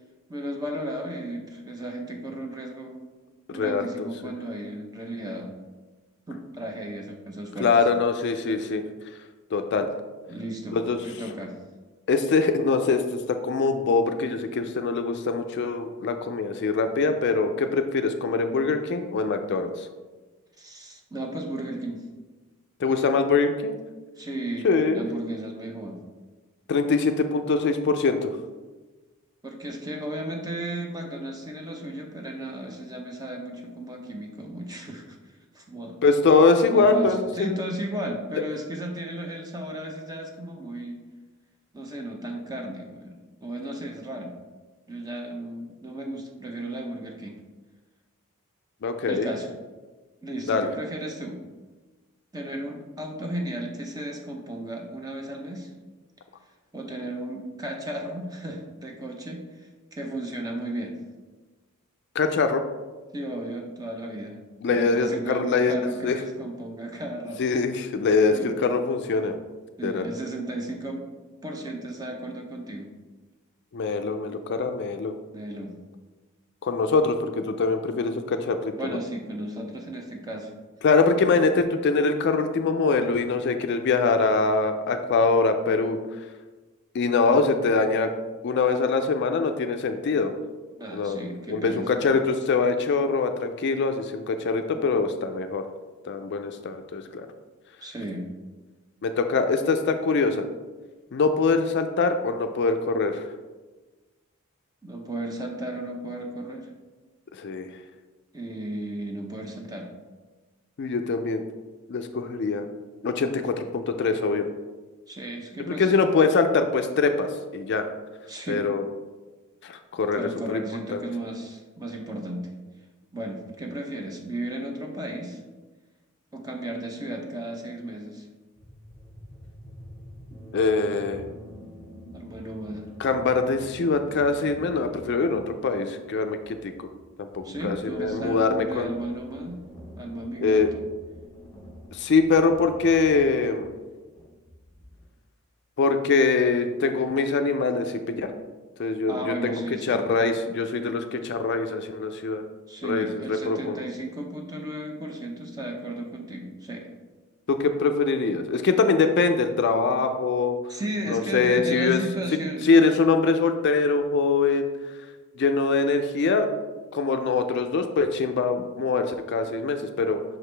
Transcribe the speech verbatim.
Menos valorado y pf, esa gente corre un riesgo Re alto, grandísimo sí. cuando hay en realidad tragedias o cosas Claro, feas. no, sí, sí, sí. Total. Listo, Los te dos. toca. Este, no sé, este está como un poco porque yo sé que a usted no le gusta mucho la comida así rápida, pero ¿qué prefieres, comer en Burger King o en McDonald's? No, pues Burger King. ¿Te gusta más Burger King? Sí, la Sí. hamburguesa es mejor. Treinta y siete punto seis por ciento. Porque es que obviamente McDonald's tiene lo suyo, pero no, a veces ya me sabe mucho como a químico, mucho. Como a, Pues todo es como a igual, fast. Sí, todo pero... es igual, pero es que esa tiene lo- el sabor a veces ya es como muy, no sé, no tan carne, güey. O no sé, es raro. Yo ya no, no me gusta, prefiero la de Burger King. Ok, El caso. Listo, ¿qué dale. prefieres tú? ¿Tener un auto genial que se descomponga una vez al mes? ¿O tener un cacharro de coche que funciona muy bien? Cacharro. Sí, obvio, toda la vida. La ¿Qué idea vas a es que el hacer carro, con la un idea carro que se es, descomponga cada rato? sí, la idea es que el carro funcione. Sí, el Literal. sesenta y cinco por ciento está de acuerdo contigo. Melo, melo, caramelo. Melo. Con nosotros, porque tú también prefieres el cacharrito, Bueno, ¿no? sí, con nosotros en este caso. Claro, porque imagínate tú tener el carro último modelo y no sé, quieres viajar a, a Ecuador, a Perú, y no, se te daña una vez a la semana, no tiene sentido. Ah, No, sí, qué en vez de un pereza. cacharrito usted va de chorro, va tranquilo, así sea un cacharrito, pero está mejor, está en buen estado, entonces claro. Sí. Me toca, esta está curiosa, no poder saltar o no poder correr. No poder saltar o no poder correr. Sí, Y no poder saltar. y yo también la escogería. Ochenta y cuatro punto tres, obvio. Sí, es que Sí, porque si pues, no puedes saltar, pues trepas y ya. sí, Pero correr es pero súper correr siento que es importante. más, más importante. Bueno, ¿qué prefieres? ¿Vivir en otro país o cambiar de ciudad cada seis meses? Eh, Al bueno o mal. Cambiar de ciudad cada seis meses, no, prefiero vivir en otro país, quedarme quietico. Tampoco cada Sí, seis no meses, es tan mudarme de alma con... nómada, alma migrante. Eh, sí, perro, porque... Porque tengo mis animales y pillar. Entonces yo, Ah, yo bueno, tengo que sí, echar sí. raíz, yo soy de los que echar raíz así en la ciudad. Sí, Raíz el re setenta y profundo. cinco punto nueve por ciento está de acuerdo contigo. Sí. ¿Tú qué preferirías? Es que también depende del trabajo, Sí, es no que sé, depende si de la vives, si, si situación. eres un hombre soltero, joven, lleno de energía, como nosotros dos, pues chimba moverse cada seis meses, pero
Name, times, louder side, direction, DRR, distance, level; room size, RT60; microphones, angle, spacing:
voice 1, 0.3-3.0 3.5-5.6 6.3-7.7 10.3-11.6 20.6-22.0 24.2-26.0 29.4-35.2 35.5-36.0 36.7-40.9 41.7-44.3 44.9-47.4 49.1-49.5 50.2-51.4 52.3-55.7 56.7-61.0 63.1-64.4 64.7-67.4 68.3-68.5 69.8-71.0 71.4-72.9 75.3-75.8 78.8-80.5 90.7-92.0 97.8-98.3 104.8-106.7 108.3-109.9 115.1-115.9 118.3-118.6 120.1-122.5 123.1-125.4 126.3-128.3 132.1-132.9 137.4-139.6 140.0-140.7 149.1-150.1 152.7-156.9 160.7-162.6, right 1 dB, 15° right, 2 dB, 0.7 m, -34 dB
voice 2, 3.5-4.1 7.6-8.8 9.5-9.9 10.7-11.0 12.1-13.0 13.3-19.9 22.8-23.8 24.6-25.0 26.7-28.4 36.0-37.6 48.8-49.3 50.5-50.7 62.2-62.6 64.6-65.7 66.0-66.2 67.4-69.4 69.8-70.0 73.7-75.1 76.6-79.0 80.8-86.0 86.9-88.1 88.4-90.3 90.9-91.2 91.5-95.6 96.1-97.3 99.0-100.5 101.1-103.3 107.4-107.7 110.8-111.4 111.9-112.7 113.0-114.5 115.6-117.9 118.5-118.8 119.6-120.6 120.9-121.0 130.5-131.2 133.0-136.6 137.2-138.9 140.4-140.7 141.9-143.7 145.8-148.3 148.8-152.4 152.8-153.8 157.5-160.6 161.1-162.0 162.6-164.7 165.4-166.5 166.9-170.2, left 4 dB, 50° left, 7 dB, 0.4 m, -23 dB
sound 1, 128.5-143.8 144.1-145.1, equal, 15° left, 1.6 m, -46 dB
6.0 x 4.7 x 3.3 m, 1.2 s
head